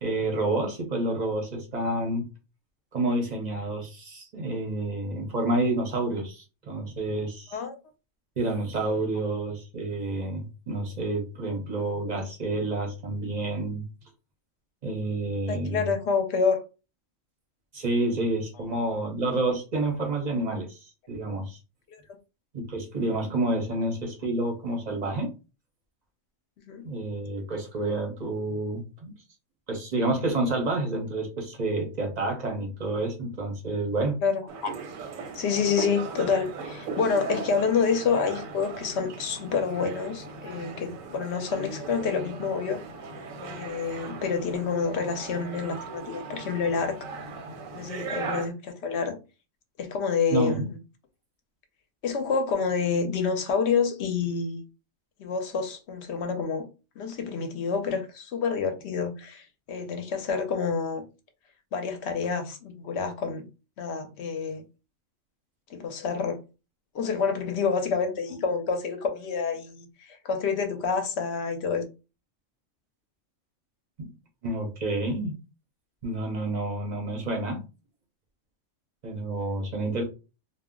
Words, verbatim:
eh, robots y pues los robots están como diseñados eh, en forma de dinosaurios. Entonces, Ah, tiranosaurios, eh, no sé, por ejemplo, gacelas también. ay, eh, claro, es como peor. sí, sí, es como, los robots tienen formas de animales, digamos, Claro. y pues digamos como es en ese estilo como salvaje. Ujú. eh, pues tú, tú, pues digamos que son salvajes, entonces pues te, te atacan y todo eso, entonces bueno. Claro. Sí, sí, sí, sí, total. Bueno, es que hablando de eso, hay juegos que son súper buenos, eh, que, bueno, no son exactamente lo mismo, obvio, eh, pero tienen como relación en las temáticas. Por ejemplo, el Ark, no sé si alguna vez escuchaste hablar, es como de... No, mm, es un juego como de dinosaurios y, y vos sos un ser humano como, no sé si primitivo, pero es súper divertido. Eh, tenés que hacer como varias tareas vinculadas con, nada, eh, tipo ser un ser humano primitivo básicamente y como conseguir comida y construirte tu casa y todo eso. ok, no, no, no, no me suena, pero suena interesante.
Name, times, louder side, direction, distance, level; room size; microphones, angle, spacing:
voice 1, 0.0-2.3 2.9-7.6 8.4-13.9 14.8-15.9 17.7-21.6 22.5-25.3 26.8-29.1 29.7-34.1 50.3-50.7 74.0-74.1 74.4-75.4 76.0-77.6 79.0-80.0, right 2 dB, 45° right, 0.6 m, -29 dB
voice 2, 15.5-16.6 18.9-19.0 26.7-26.8 34.2-34.7 35.3-42.8 43.4-47.0 47.7-49.2 49.8-50.6 52.0-54.6 55.2-56.7 57.0-61.0 61.7-63.5 63.8-64.6 65.7-66.4 66.9-71.8, left 5 dB, 65° left, 0.8 m, -28 dB
sound 1, 34.5-48.5, right 4 dB, 85° right, 1.0 m, -38 dB
2.4 x 2.0 x 3.5 m
omnidirectional pair, 1.4 m